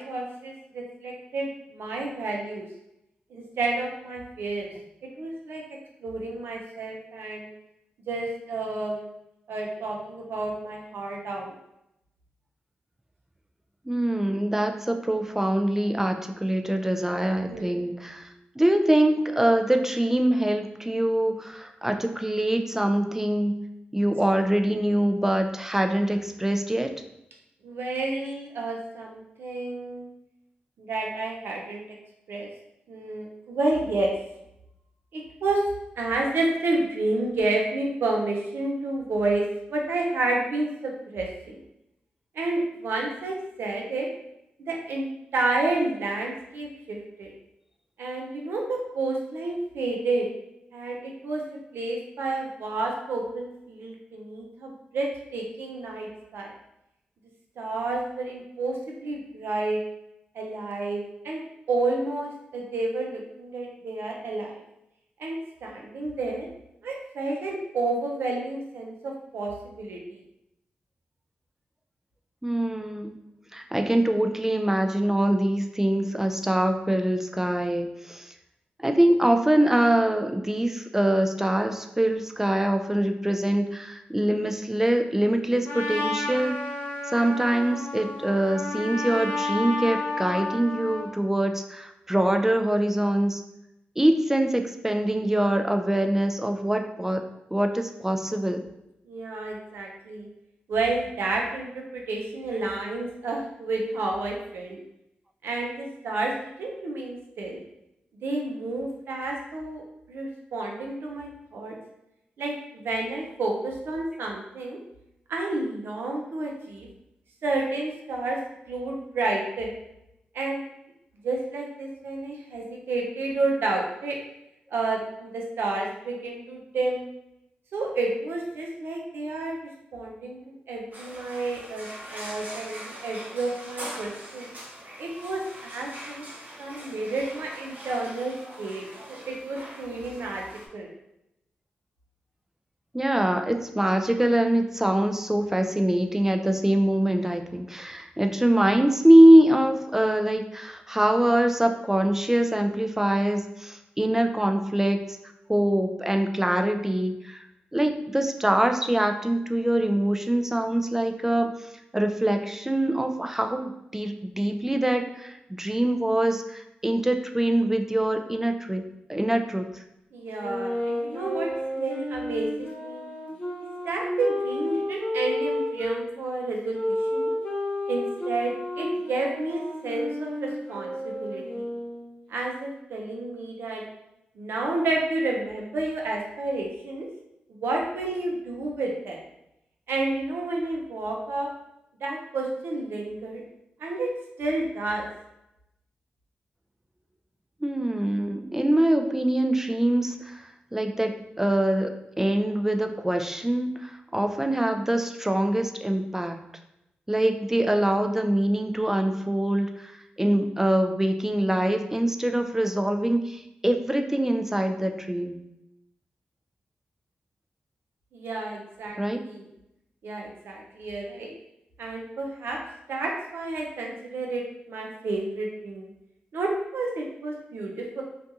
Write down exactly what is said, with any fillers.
choices reflected my values instead of my fears. It was like exploring myself and just uh, uh, talking about my heart out. Hmm, that's a profoundly articulated desire, I think. Do you think uh, the dream helped you articulate something you already knew but hadn't expressed yet? Well, uh, something that I hadn't expressed. Hmm, well, yes. It was as if the dream gave me permission to voice what I had been suppressing. And once I said it, the entire landscape shifted. And you know, the coastline faded, and it was replaced by a vast open field beneath a breathtaking night sky. The stars were impossibly bright, alive, and almost uh, they were looking like they are alive. And standing there, I felt an overwhelming sense of possibility. Hmm. I can totally imagine all these things, a star-filled sky. I think often uh, these uh, stars-filled sky often represent limitless, limitless potential. Sometimes it uh, seems your dream kept guiding you towards broader horizons, each sense expanding your awareness of what po- what is possible. Yeah, exactly. Well, that interpretation aligns uh, with how I felt. And the stars didn't remain still. They moved as though responding to my thoughts. Like when I focused on something I longed to achieve, certain stars glowed brighter. And just like this, when I hesitated or doubted, uh, the stars began to dim. So it was just like they are responding to every my uh, thought and every of my question. It was as though the sun mirrored my internal state. So it was truly magical. Yeah, it's magical and it sounds so fascinating at the same moment, I think. It reminds me of uh, like how our subconscious amplifies inner conflicts, hope, and clarity. Like the stars reacting to your emotion sounds like a reflection of how deep, deeply that dream was intertwined with your inner truth. Inner truth. Yeah, and you know what still amazes me is that the dream didn't end in triumph or resolution. Instead, it gave me a sense of responsibility, as if telling me that now that you remember your aspirations, what will you do with them? And you know, when I woke up, that question lingered, and it still does. Hmm. In my opinion, dreams like that uh, end with a question often have the strongest impact. Like they allow the meaning to unfold in uh, waking life instead of resolving everything inside the dream, Yeah, right? exactly. Yeah, exactly. You're right. And perhaps that's why I consider it my favorite dream. Not because it was beautiful,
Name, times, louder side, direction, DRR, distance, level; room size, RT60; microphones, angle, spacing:
voice 1, 0.0-2.7 3.3-4.7 5.2-5.6 6.0-7.5 8.1-9.1 9.5-11.5 17.5-17.9 27.6-30.1 30.8-31.8 32.3-32.5 32.9-34.1 35.1-35.6 36.0-39.4 39.7-41.6 42.3-44.1 44.7-47.3 48.0-50.3 50.7-56.5 57.6-59.8 60.3-61.4 61.7-64.6 65.2-66.5 66.8-70.2 99.1-100.3 100.7-104.8 105.4-106.3 106.6-107.6 108.2-111.8 112.4-114.8 115.3-116.9 117.4-118.4 118.7-119.7 120.3-120.6 121.2-124.2 124.7-127.0 127.7-134.5 135.0-136.2 136.6-138.8 139.3-140.4 140.7-140.9 170.1-171.5 171.8-173.0 173.8-177.3 177.9-181.7 182.3-183.8 184.4-187.1 187.6-189.2 189.9-191.5 192.0-193.4 193.8-194.1 194.4-195.1 218.1-219.4 220.0-221.3 221.8-222.6 222.9-225.9 226.3-228.0, right 2 dB, 85° right, 0 dB, 0.5 m, -30 dB
voice 2, 13.9-18.3 18.6-23.6 23.9-27.0 72.4-73.2 73.5-78.3 78.8-86.6 87.1-93.4 94.0-97.2 97.5-98.6 142.9-155.0 155.5-157.4 157.7-161.5 161.9-168.8 169.1-169.6 197.6-201.1 201.4-206.4 207.1-215.4 219.0-219.2, right 1 dB, 10° right, 5 dB, 0.3 m, -24 dB
Trumpet, 85.7-91.1, left 2 dB, 80° left, 0.5 m, -31 dB
Trolley passed-by, 130.9-140.7, right 1 dB, 50° right, 0.8 m, -42 dB
sound 1, 170.4-176.0 176.7-182.2, left 1 dB, 35° left, 0.7 m, -31 dB
2.5 x 2.3 x 2.7 m, 0.86 s
cardioid pair, 45°, 4 cm